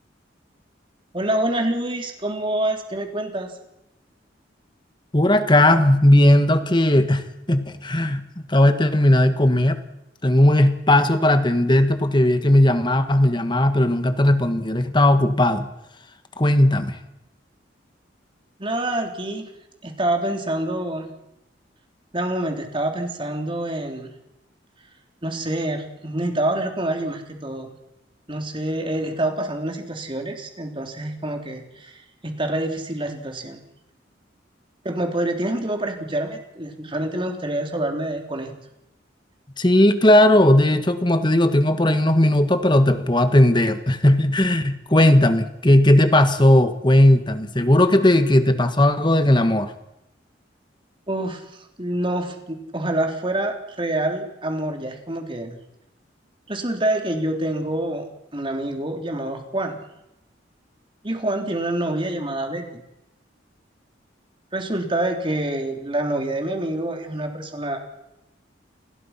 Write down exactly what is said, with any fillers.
Hola, buenas Luis, ¿cómo vas? ¿Qué me cuentas? Por acá, viendo que acabo de terminar de comer, tengo un espacio para atenderte porque vi que me llamabas, me llamabas, pero nunca te respondí, era que estaba ocupado. Cuéntame. Nada, aquí estaba pensando, da un momento, estaba pensando en, no sé, necesitaba hablar con alguien más que todo. No sé, he estado pasando unas situaciones, entonces es como que está re difícil la situación. ¿Me podría, ¿tienes un tiempo para escucharme? Realmente me gustaría desahogarme de- con esto. Sí, claro, de hecho, como te digo, tengo por ahí unos minutos, pero te puedo atender. Cuéntame, ¿qué, qué te pasó? Cuéntame, seguro que te, que te pasó algo en el amor. Uf, no, ojalá fuera real amor, ya es como que resulta de que yo tengo un amigo llamado Juan. Y Juan tiene una novia llamada Betty. Resulta de que la novia de mi amigo es una persona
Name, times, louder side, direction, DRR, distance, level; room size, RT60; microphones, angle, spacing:
voice 1, 1.1-3.5 18.6-19.5 19.8-21.1 22.1-24.1 25.2-27.7 28.3-33.6 34.8-38.5 51.1-51.5 51.8-55.6 56.5-59.8 61.0-62.8 64.5-67.8, right 1 dB, 25° right, 4 dB, 3.6 m, -26 dB
voice 2, 5.1-9.8 10.2-15.7 16.4-17.0 39.6-49.7, left 1 dB, 25° left, 9 dB, 1.8 m, -17 dB
29.0 x 21.0 x 5.9 m, 0.90 s
head